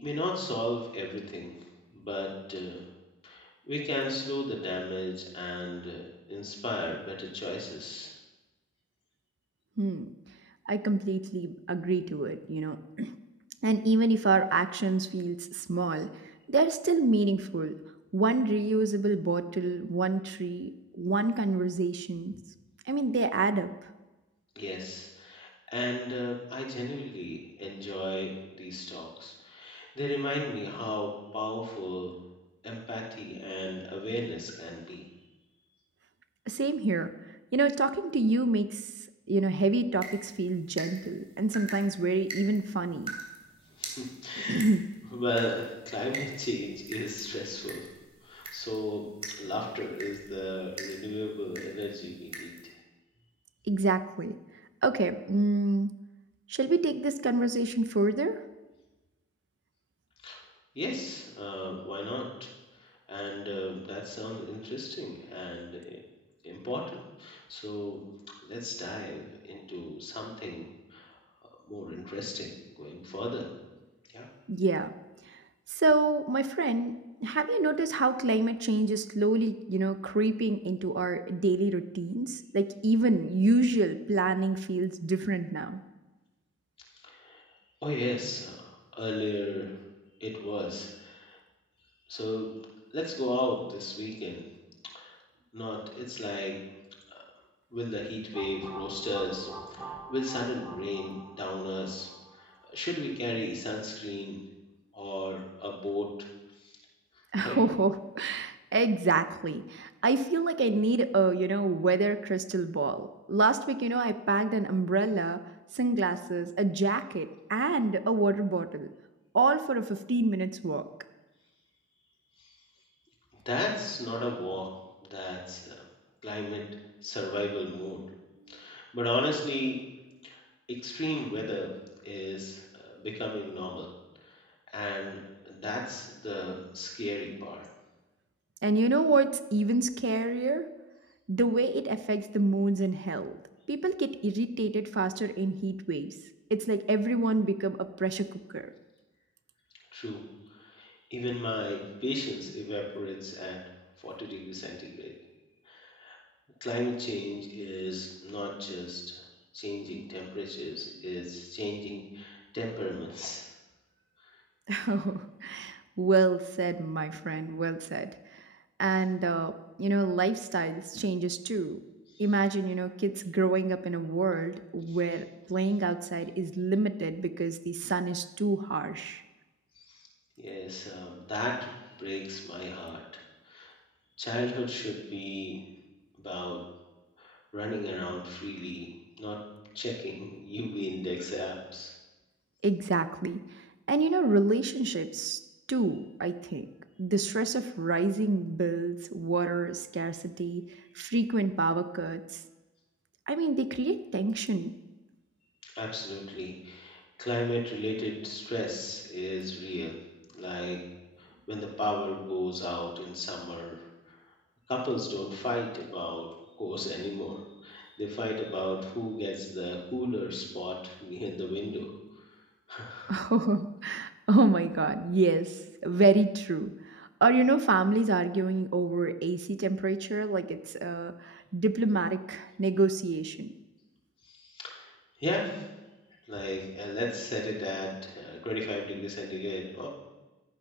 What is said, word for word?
may not solve everything, but uh, we can slow the damage and uh, inspire better choices. Hmm. I completely agree to it, you know. And even if our actions feels small, they're still meaningful. One reusable bottle, one tree, one conversations. I mean, they add up. Yes, and uh, I genuinely enjoy these talks. They remind me how powerful empathy and awareness can be. Same here. You know, talking to you makes, you know, heavy topics feel gentle and sometimes very even funny. Well, climate change is stressful, so laughter is the renewable energy we need. Exactly. Okay. Mm, shall we take this conversation further? Yes, uh, why not? And uh, that sounds interesting and uh, important. So let's dive into something uh, more interesting going further. Yeah. Yeah. So, my friend, have you noticed how climate change is slowly, you know, creeping into our daily routines? Like even usual planning feels different now. Oh, yes. Uh, earlier it was. So let's go out this weekend. Not, it's like, will the heat wave roast us? Will sudden rain down us? Should we carry sunscreen or a boat? Right? Oh, exactly. I feel like I need a, you know, weather crystal ball. Last week, you know, I packed an umbrella, sunglasses, a jacket, and a water bottle, all for a fifteen minutes walk. That's not a walk, that's uh, climate survival mode. But honestly, extreme weather is uh, becoming normal, and that's the scary part. And you know what's even scarier? The way it affects the moods and health. People get irritated faster in heat waves. It's like everyone become a pressure cooker. True. Even my patience evaporates at forty degrees centigrade. Climate change is not just changing temperatures, it's changing temperaments. Well said, my friend. Well said. And uh, you know, lifestyles changes too. Imagine, you know, kids growing up in a world where playing outside is limited because the sun is too harsh. Yes, um, that breaks my heart. Childhood should be about running around freely, not checking U V index apps. Exactly. And you know, relationships too, I think. The stress of rising bills, water scarcity, frequent power cuts. I mean, they create tension. Absolutely. Climate related stress is real. Like when the power goes out in summer, couples don't fight about course anymore. They fight about who gets the cooler spot near the window. Oh my god, yes, very true. Or you know, families arguing over A C temperature like it's a diplomatic negotiation. Yeah, like uh, let's set it at uh, twenty-five degrees centigrade. Oh,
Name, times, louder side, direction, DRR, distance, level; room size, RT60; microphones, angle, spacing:
voice 1, 0.0-1.7 1.9-2.8 3.2-8.1 24.5-32.1 32.6-35.1 43.8-44.7 45.1-47.9 48.2-49.1 49.4-52.8 60.2-60.4 60.7-66.0 66.4-68.0 68.4-71.2 71.6-73.5 74.1-74.3 87.0-87.4 87.8-89.8 90.2-91.4 92.1-92.5 92.9-94.4 94.9-95.2 95.5-96.5 97.1-97.2 97.7-104.4 104.9-106.3 106.6-106.7 107.4-107.6 122.4-122.5 123.3-124.7 125.0-125.8 126.2-126.6 127.0-128.0 128.5-129.8 130.2-130.4 130.7-131.7 132.0-133.9 134.2-137.7 149.9-150.2 150.5-153.6 154.0-155.1 155.6-156.2 156.6-159.3 159.5-163.5 164.2-164.3 172.1-172.2 174.9-175.0 179.8-180.1 180.4-183.7 184.2-185.6 186.2-186.6 187.2-188.9 189.2-189.4 189.7-191.9 205.6-210.0 210.3-210.8 211.2-214.2 214.7-216.3 216.6-222.4 222.7-223.1 234.2-234.9 235.2-235.7 236.3-239.9, left 1 dB, 30° left, -1 dB, 3.0 m, -35 dB
voice 2, 9.8-10.1 10.7-13.1 13.6-17.7 18.1-20.7 21.0-22.3 22.9-23.9 36.5-37.1 37.5-38.8 39.3-43.1 44.4-44.8 53.7-54.4 54.8-55.9 56.5-58.4 74.5-74.9 75.3-75.4 75.7-85.8 107.3-115.4 115.7-118.9 119.3-120.8 128.4-128.6 138.6-140.7 141.3-143.4 143.7-146.1 146.5-148.6 164.7-168.4 168.8-169.5 169.8-171.8 172.2-179.2 192.6-195.4 195.7-196.7 197.0-200.6 201.0-202.4 203.3-204.7 223.1-233.5, right 3 dB, 65° right, 12 dB, 0.7 m, -27 dB
sound 1, 40.0-52.7, right 3 dB, 30° right, 3.1 m, -44 dB
Gurgling Synth Chord, 98.3-103.1, right 2 dB, 10° right, 2.2 m, -45 dB
14.5 x 12.5 x 5.9 m, 1.1 s
head